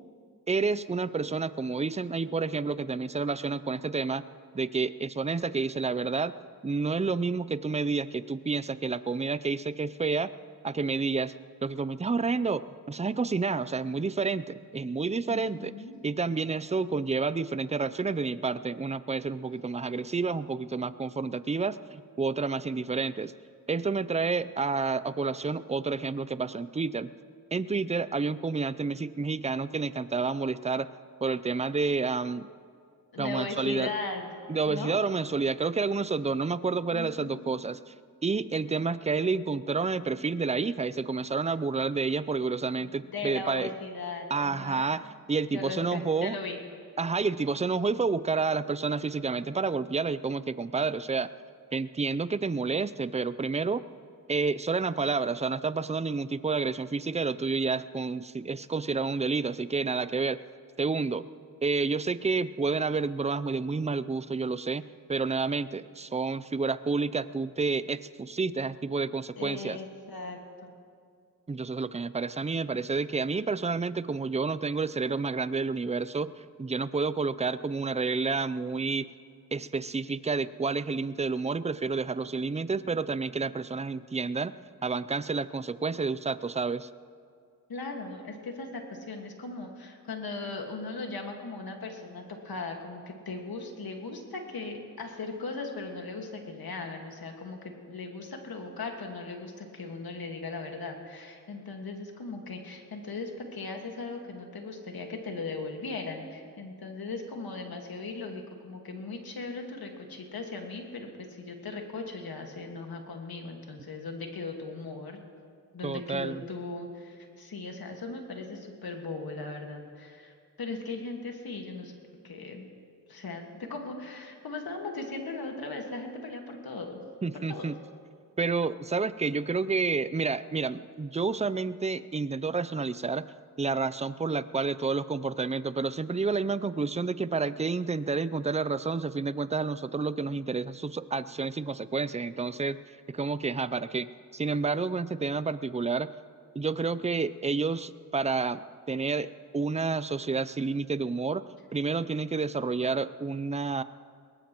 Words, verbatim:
eres una persona, como dicen ahí, por ejemplo, que también se relaciona con este tema, de que es honesta, que dice la verdad, no es lo mismo que tú me digas que tú piensas que la comida que hice que es fea, a que me digas, lo que comiste es horrendo, no sabes cocinar, o sea, es muy diferente, es muy diferente. Y también eso conlleva diferentes reacciones de mi parte. Unas pueden ser un poquito más agresivas, un poquito más confrontativas, u otras más indiferentes. Esto me trae a, a colación otro ejemplo que pasó en Twitter. En Twitter había un comediante mexicano que le encantaba molestar por el tema de um, la de homosexualidad. Obesidad, de obesidad ¿no? o mensualidad. Creo que era alguno de esos dos, no me acuerdo cuál era de esas dos cosas. Y el tema es que a él le encontraron el perfil de la hija y se comenzaron a burlar de ella porque curiosamente... De la obesidad. Ajá, y el tipo se enojó. Ajá, y el tipo se enojó y fue a buscar a las personas físicamente para golpearlas. Y como que, compadre, o sea, entiendo que te moleste, pero primero... Eh, solo en la palabra, o sea, no está pasando ningún tipo de agresión física y lo tuyo ya es, con, es considerado un delito, así que nada que ver. Segundo, eh, yo sé que pueden haber bromas de muy mal gusto, yo lo sé, pero nuevamente, son figuras públicas, tú te expusiste a ese tipo de consecuencias. Exacto. Entonces, lo que me parece a mí, me parece de que a mí personalmente, como yo no tengo el cerebro más grande del universo, yo no puedo colocar como una regla muy... específica de cuál es el límite del humor y prefiero dejarlo sin límites, pero también que las personas entiendan, abancarse las consecuencias de un acto, ¿sabes? Claro, es que esa es la cuestión, es como cuando uno lo llama como una persona tocada, como que te gus- le gusta que hacer cosas, pero no le gusta que le hagan, o sea, como que le gusta provocar, pero no le gusta que uno le diga la verdad. Entonces es como que, entonces, ¿para qué haces algo que no te gustaría que te lo devolvieran? Entonces es como demasiado ilógico, como que muy chévere tu recochita hacia mí, pero pues si yo te recocho ya se enoja conmigo, entonces ¿dónde quedó tu humor? ¿Dónde quedó Total. tu...? Sí, o sea, eso me parece súper bobo, la verdad. Pero es que hay gente así, yo no sé por qué. O sea, de como, como estábamos diciendo la otra vez, la gente pelea por todo, por todo. Pero, ¿sabes qué? Yo creo que, mira, mira, yo usualmente intento racionalizar la razón por la cual de todos los comportamientos, pero siempre llego a la misma conclusión de que para qué intentar encontrar la razón si a fin de cuentas a nosotros lo que nos interesa son sus acciones sin consecuencias. Entonces, es como que, ajá, ¿para qué? Sin embargo, con este tema en particular, yo creo que ellos para tener una sociedad sin límite de humor, primero tienen que desarrollar una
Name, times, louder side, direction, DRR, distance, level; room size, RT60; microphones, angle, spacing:
voice 1, 0.5-4.2 4.5-6.4 6.6-10.3 10.6-11.3 11.6-15.7 16.0-23.3 23.7-27.1 27.5-30.9 31.2-32.5 33.2-33.9 34.5-37.8 38.2-43.7 44.3-46.3 47.0-51.3 51.7-53.8 54.3-60.4 60.8-61.2 61.6-64.8 65.1-69.8 71.5-79.1 79.5-84.5 84.8-86.9 115.8-116.4 127.2-127.8 128.4-133.3 133.6-142.8 143.1-146.1 146.6-148.6 148.9-151.4 151.7-153.8, right 4 dB, 20° right, 15 dB, 0.5 m, -29 dB
voice 2, 15.3-15.9 33.1-34.3 34.7-34.9 36.9-37.4 42.8-44.9 45.5-46.6 69.4-70.7 87.7-115.2 115.7-121.9 122.2-122.7 123.1-127.0 127.3-127.8, left 3 dB, 85° left, 2 dB, 1.9 m, -38 dB
22.0 x 18.5 x 3.0 m, 2.2 s
cardioid pair, 55°, 36 cm